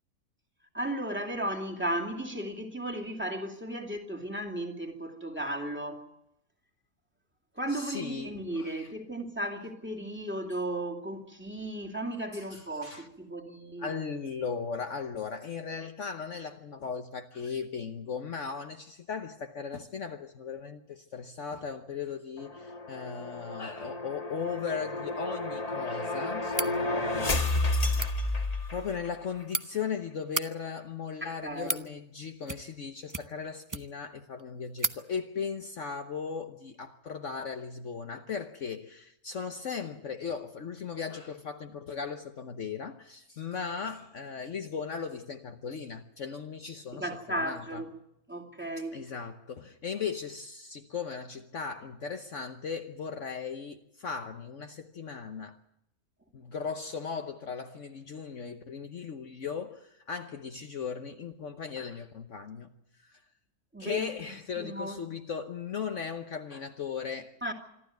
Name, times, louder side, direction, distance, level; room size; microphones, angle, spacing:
voice 1, 0.7-6.1 7.5-13.9 31.2-31.9 46.9-47.9 48.3-49.0 63.7-65.0 67.4-67.5, right 1 dB, 5° right, 2.5 m, -35 dB
voice 2, 7.7-8.9 12.5-13.1 13.8-27.3 28.0-28.1 28.7-47.1 47.4-47.8 48.9-55.6 56.3-62.7 63.0-63.2 63.8-67.5, left 6 dB, 55° left, 1.3 m, -37 dB
sound 1, 22.4-29.2, left 2 dB, 25° left, 1.7 m, -31 dB
sound 2, 26.5-26.8 27.8-28.1 29.1-29.6 30.2-30.5 31.3-31.9 32.4-32.8 33.1-34.1 34.4-34.5 34.8-35.0, right 3 dB, 25° right, 0.4 m, -34 dB
26.0 x 12.5 x 9.3 m
omnidirectional pair, 1.6 m